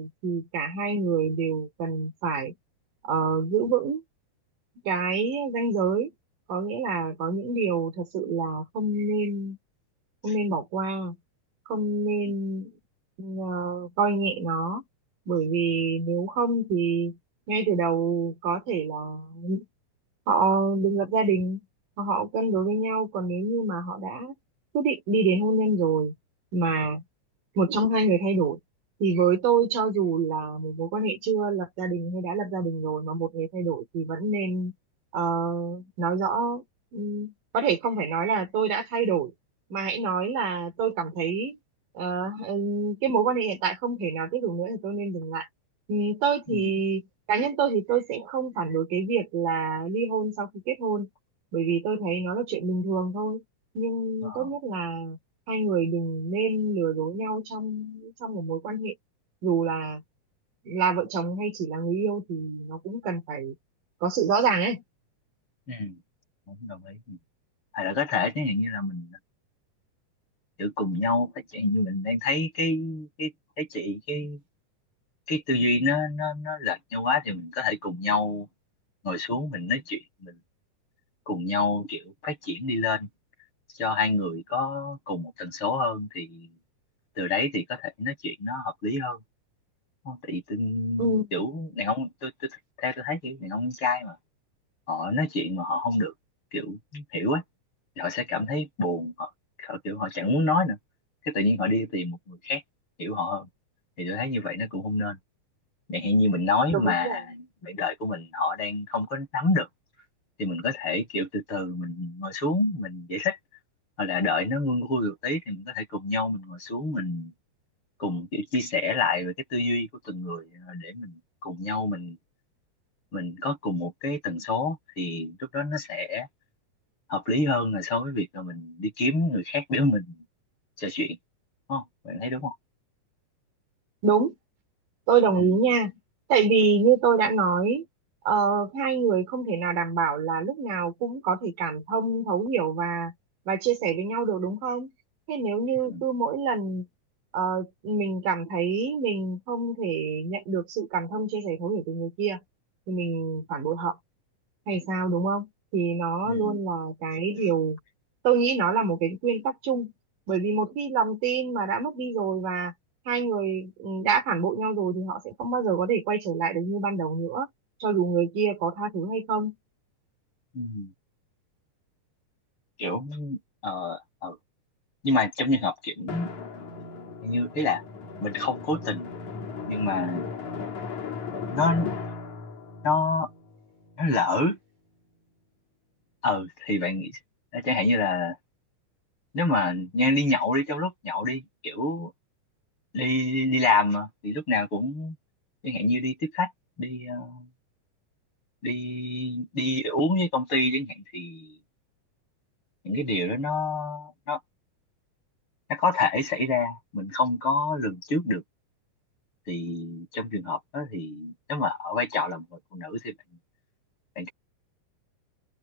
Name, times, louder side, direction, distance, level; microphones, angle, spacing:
voice 1, 0.0-2.5 3.0-4.0 4.9-6.1 6.5-9.6 10.2-11.2 11.7-12.7 13.2-14.8 15.3-17.2 17.5-19.6 20.3-21.6 22.0-24.3 24.7-26.1 26.5-27.0 27.6-28.6 29.0-34.7 35.1-36.6 36.9-39.3 39.7-41.6 41.9-45.5 45.9-47.0 47.3-51.1 51.5-53.4 53.8-55.2 55.5-58.9 59.4-60.0 60.6-63.5 64.0-64.8 91.0-91.3 106.7-107.2 134.0-134.3 135.1-135.9 136.3-137.9 138.3-143.1 143.5-144.9 145.3-146.9 147.3-152.4 152.9-154.0 154.7-157.8 158.2-159.9 160.3-162.7 163.1-167.5 167.8-169.5, right 4 dB, 85° right, 4.7 m, -26 dB
voice 2, 65.7-66.0 66.5-67.2 67.7-69.2 70.6-73.3 73.6-74.4 75.3-78.5 79.0-80.3 81.3-83.1 83.7-86.5 87.2-89.2 90.1-94.2 94.9-96.1 96.5-97.4 98.0-99.3 99.6-100.8 101.2-102.6 103.0-103.5 104.0-105.2 105.9-109.7 110.4-113.4 114.0-117.3 118.0-121.1 121.4-122.2 123.1-126.3 127.1-130.1 130.8-131.2 131.7-132.5 135.4-135.5 145.9-146.0 156.3-156.6 170.5-170.9 172.8-174.4 175.0-176.3 177.2-177.8 178.2-179.1 179.7-180.3 181.5-181.9 182.8-183.3 184.0-184.6 186.2-187.1 187.5-188.4 189.3-192.1 192.9-195.1 195.6-196.5 196.8-197.5 198.6-201.5 202.8-204.4 205.7-208.4 209.5-213.1 214.2-214.3, left 2 dB, 40° left, 8.3 m, -28 dB
Drum, 176.1-184.4, left 5 dB, 65° left, 4.2 m, -37 dB
omnidirectional pair, 3.7 m